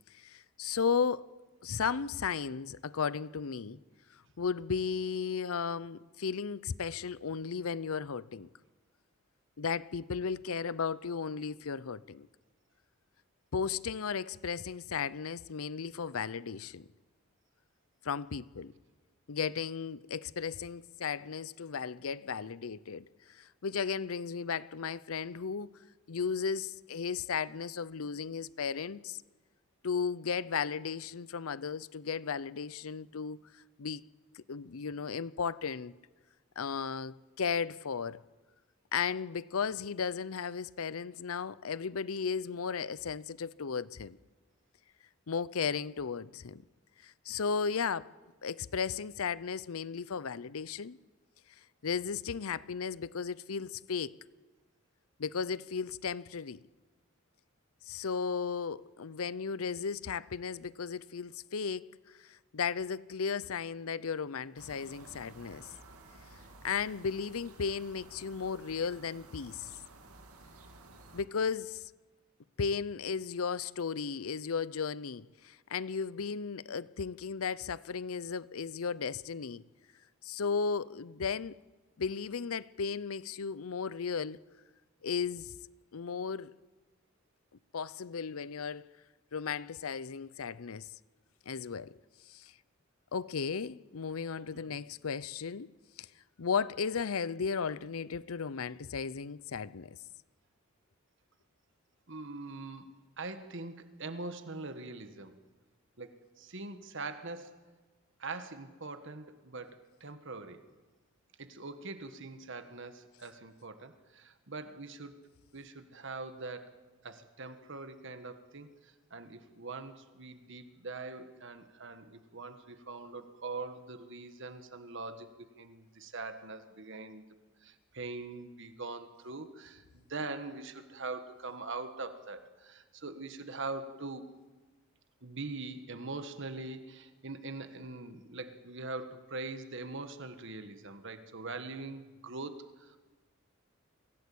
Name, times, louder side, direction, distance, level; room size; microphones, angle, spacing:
voice 1, 0.1-1.3 1.6-3.8 4.4-8.5 9.6-12.3 13.5-16.9 18.0-18.7 19.3-25.8 26.1-29.2 29.8-33.5 33.8-34.1 34.5-35.9 36.6-38.2 38.9-44.2 45.3-46.6 47.0-48.1 48.4-51.0 51.8-54.2 55.2-56.6 57.9-61.9 62.2-65.7 66.6-69.7 71.1-71.9 72.6-79.6 80.2-81.6 82.0-84.4 85.0-85.5 85.9-86.5 87.7-88.9 89.3-90.9 91.5-91.9 92.3-92.5 93.1-95.7 96.0-96.1 96.4-100.0, left 6 dB, 75° left, 0.6 m, -35 dB
sound 1, 64.6-71.2, right 2 dB, 90° right, 2.3 m, -54 dB
voice 2, 94.5-94.8 102.1-102.9 103.2-105.4 106.0-107.5 108.2-110.6 111.4-115.2 115.5-116.7 117.0-125.3 125.6-127.3 127.6-134.2 135.2-143.0, right 3 dB, 55° right, 1.5 m, -43 dB
24.0 x 16.5 x 8.6 m
head